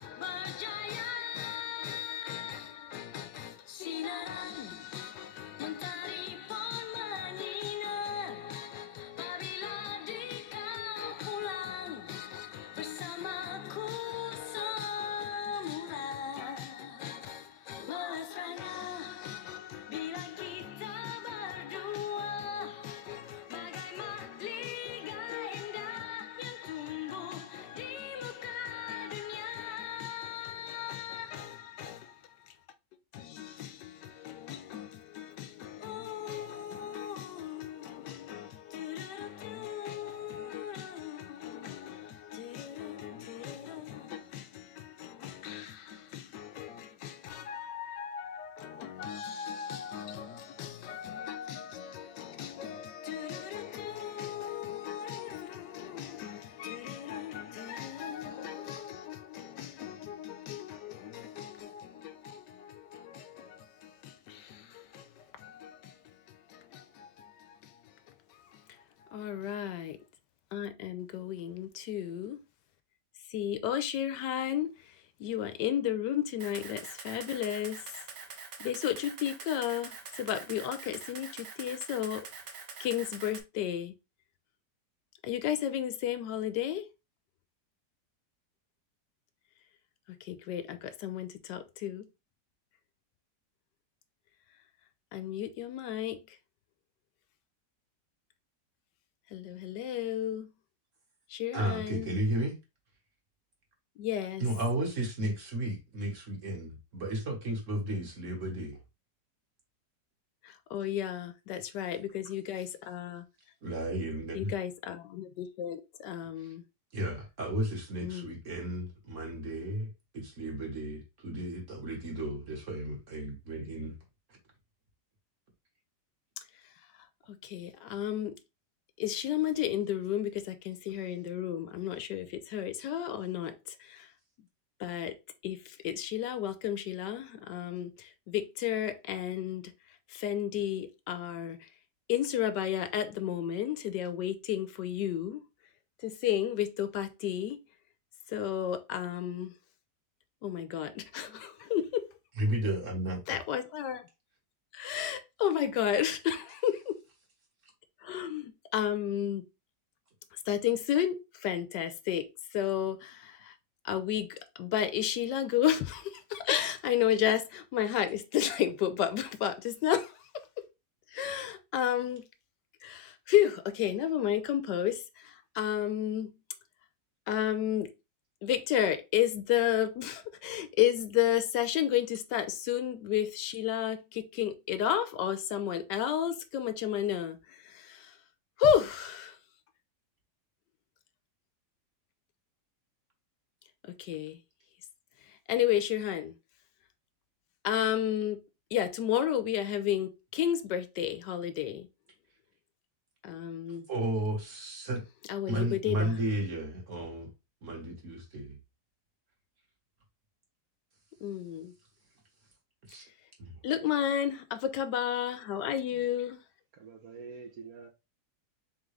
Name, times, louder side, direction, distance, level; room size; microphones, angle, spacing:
voice 1, 0.0-32.6 33.1-70.0 70.5-72.4 73.3-78.1 78.6-82.3 82.8-84.0 85.2-86.9 90.1-92.1 95.1-96.4 99.3-100.5 101.3-102.1 104.0-104.4 110.4-113.3 114.3-116.6 118.0-118.4 126.4-128.4 129.0-134.1 134.4-134.5 134.8-135.2 135.4-141.7 142.1-145.4 146.0-147.6 148.3-149.6 150.4-152.1 153.3-154.1 154.7-157.0 158.0-159.5 160.3-163.6 163.8-170.6 171.1-172.2 172.8-176.4 177.3-177.9 178.4-188.2 188.6-189.4 193.8-194.4 195.2-196.4 197.6-198.4 198.7-201.9 203.2-203.9 205.2-206.2 211.2-211.7 213.0-213.1 213.6-216.4, left 10 dB, 80° left, 1.2 m, -33 dB
Camera, 76.4-83.4, right 5 dB, 85° right, 1.7 m, -45 dB
voice 2, 101.5-102.6 104.4-108.8 113.6-114.5 116.9-119.9 120.1-123.9 152.4-153.4 203.9-205.0 205.5-207.3 207.6-208.6 212.9-213.0 213.4-213.5, right 1 dB, 50° right, 1.6 m, -33 dB
voice 3, 216.8-217.9, right 5 dB, 65° right, 1.1 m, -45 dB
3.8 x 3.6 x 3.2 m
omnidirectional pair, 1.9 m